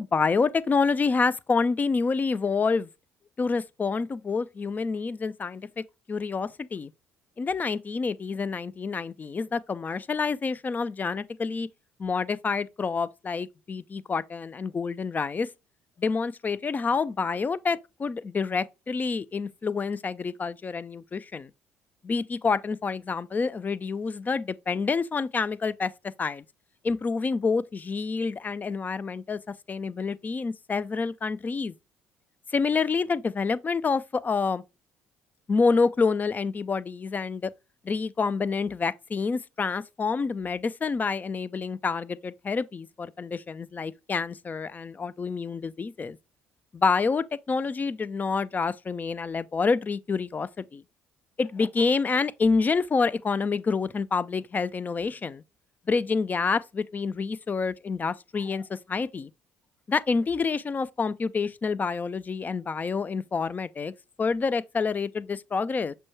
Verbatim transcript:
Biotechnology has continually evolved to respond to both human needs and scientific curiosity. In the nineteen eighties and nineteen nineties, the commercialization of genetically modified crops like B T cotton and golden rice demonstrated how biotech could directly influence agriculture and nutrition. B T cotton, for example, reduced the dependence on chemical pesticides, improving both yield and environmental sustainability in several countries. Similarly, the development of uh, monoclonal antibodies and recombinant vaccines transformed medicine by enabling targeted therapies for conditions like cancer and autoimmune diseases. Biotechnology did not just remain a laboratory curiosity, it became an engine for economic growth and public health innovation, bridging gaps between research, industry, and society. The integration of computational biology and bioinformatics further accelerated this progress.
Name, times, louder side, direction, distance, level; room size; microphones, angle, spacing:
voice 1, 0.0-2.9 3.4-6.9 7.4-11.7 12.0-15.5 16.0-21.5 22.0-25.9 26.2-26.4 26.8-29.4 29.7-31.7 32.5-34.6 35.5-37.5 37.8-46.2 46.7-50.8 51.4-55.4 55.9-59.3 59.9-63.9 64.2-65.9, left 4 dB, 30° left, 0.4 m, -28 dB
6.0 x 2.2 x 3.1 m
hypercardioid pair, 55°, 6 cm